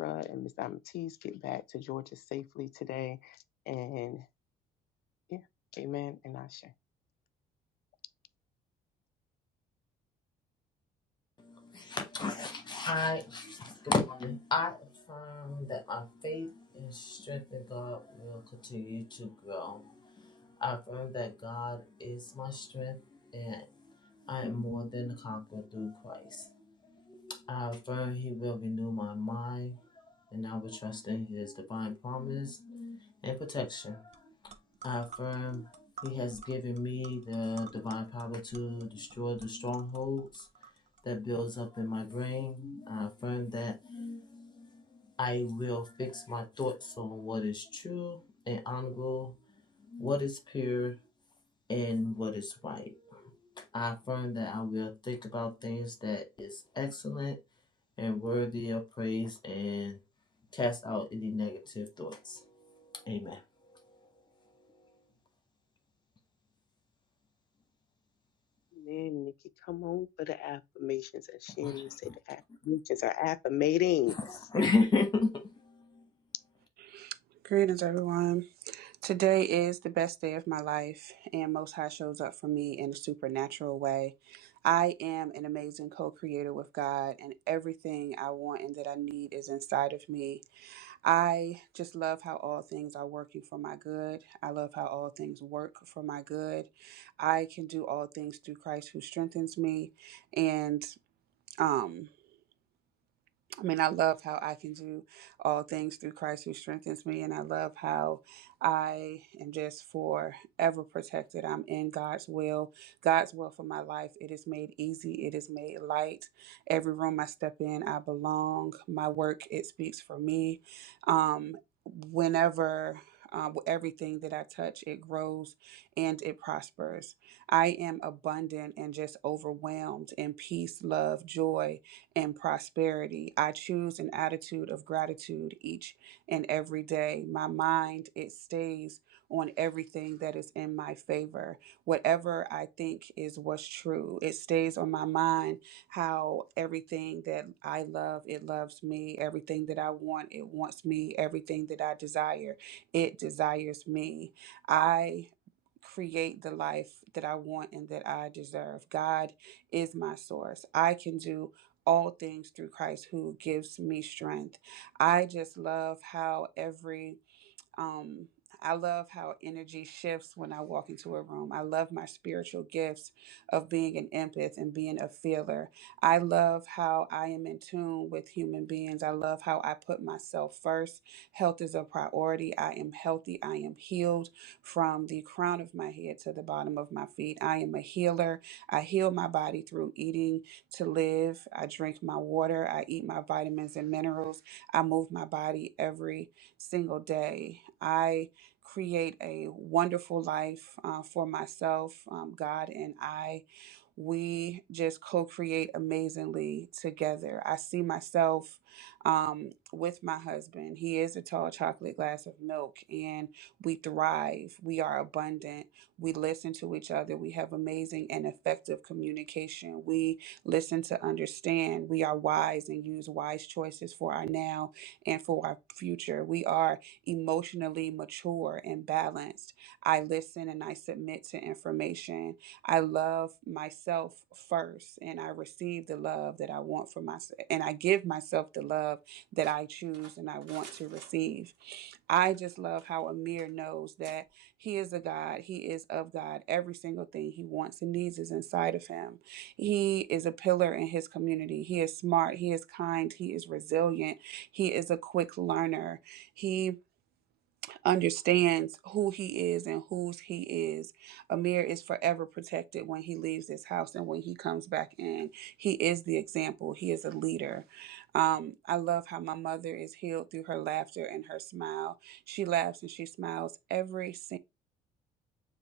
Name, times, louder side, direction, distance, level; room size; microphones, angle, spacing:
voice 1, 0.0-3.4 3.7-4.2 5.3-5.4 5.7-6.6 68.8-69.3 69.7-74.2, left 14 dB, 70° left, 0.4 m, -34 dB
voice 2, 11.4-29.9 30.3-34.3 34.8-40.5 41.0-49.5 49.9-51.1 51.7-57.4 58.0-60.0 60.5-64.0 64.6-64.9 71.6-72.2 72.7-72.8 74.1-76.0, left 3 dB, 25° left, 1.1 m, -36 dB
sound 1, 34.1-34.2 34.5-41.0, right 6 dB, 40° right, 0.8 m, -51 dB
voice 3, 76.8-77.2 77.4-100.9 101.6-102.1 103.5-121.6 121.9-139.0 139.3-155.3 155.8-156.8 157.1-161.5 161.9-167.5 167.8-168.3 168.6-229.3 229.6-234.1 234.4-256.8 257.6-274.4, right 13 dB, 70° right, 0.5 m, -33 dB
sound 2, 239.4-241.6 242.2-243.1 243.4-243.5 244.0-244.2, right 6 dB, 90° right, 1.2 m, -52 dB
6.8 x 2.6 x 3.0 m
cardioid pair, 110°, 17 cm